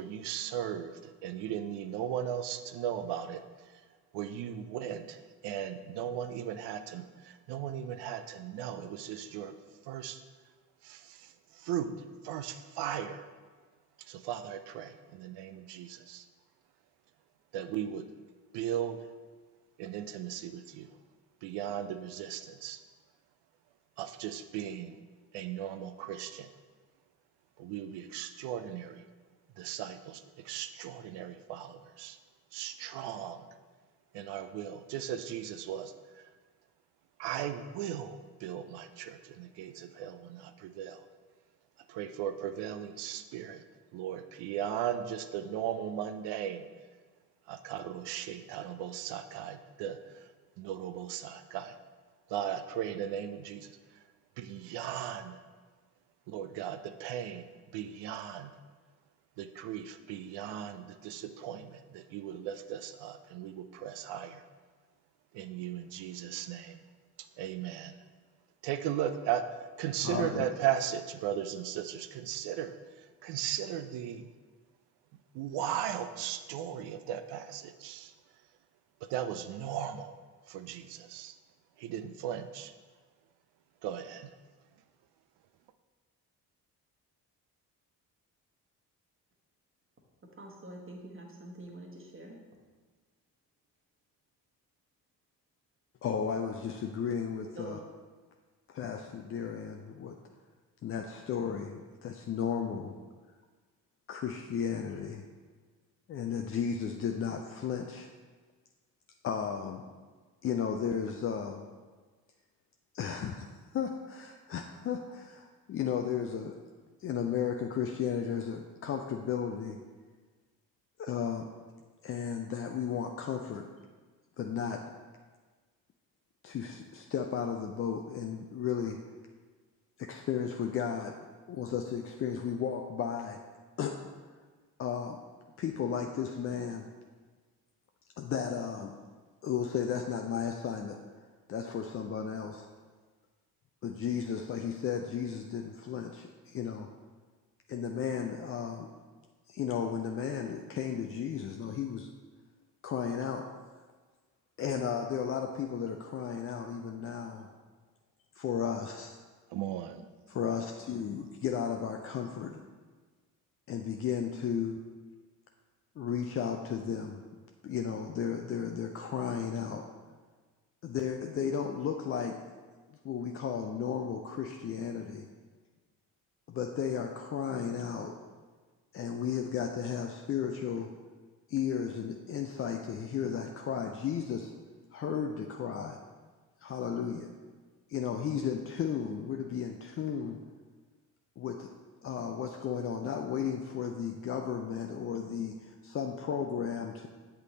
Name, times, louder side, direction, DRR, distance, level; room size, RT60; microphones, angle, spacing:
voice 1, 0.0-3.4 4.1-9.6 9.9-10.2 10.8-13.3 14.0-16.2 17.5-18.1 18.5-19.1 19.8-21.0 21.4-22.8 24.0-25.0 25.3-26.5 27.6-29.0 29.6-32.2 32.5-33.5 34.1-36.3 37.2-41.0 41.9-43.6 43.9-46.7 47.5-50.2 50.6-51.8 52.3-53.7 54.4-55.4 56.3-57.5 57.7-58.5 59.4-64.4 65.3-66.8 67.4-68.0 68.6-72.7 73.2-74.3 75.3-78.1 79.0-80.2 80.5-81.3 81.8-82.7 83.8-84.3 159.5-160.1, right 10 dB, 55° right, 10 dB, 0.5 m, -37 dB
voice 2, 70.0-70.4 96.0-97.8 98.7-100.2 100.8-103.0 104.1-105.2 106.1-108.1 109.2-109.9 110.4-111.6 112.9-116.6 117.0-119.8 121.0-121.5 122.0-123.7 124.4-124.9 126.4-129.0 130.0-131.2 131.5-133.5 133.8-134.1 134.8-135.2 135.6-136.9 138.2-139.0 139.4-141.0 141.5-142.7 143.8-146.9 147.7-148.9 149.5-152.1 152.8-153.5 154.6-157.5 158.4-159.2 160.3-162.6 163.7-164.8 166.0-167.2 167.6-169.9 170.8-172.4 173.0-175.3 176.5-178.2 178.9-180.9 181.5-184.5 184.9-186.0 186.6-187.3 187.9-190.4 191.4-191.7 192.0-197.1, left 7 dB, 30° left, 4 dB, 0.4 m, -34 dB
voice 3, 90.2-92.4 97.6-97.8, right 1 dB, 25° right, 0 dB, 1.3 m, -46 dB
8.0 x 3.3 x 3.9 m, 1.4 s
hypercardioid pair, 45°, 49 cm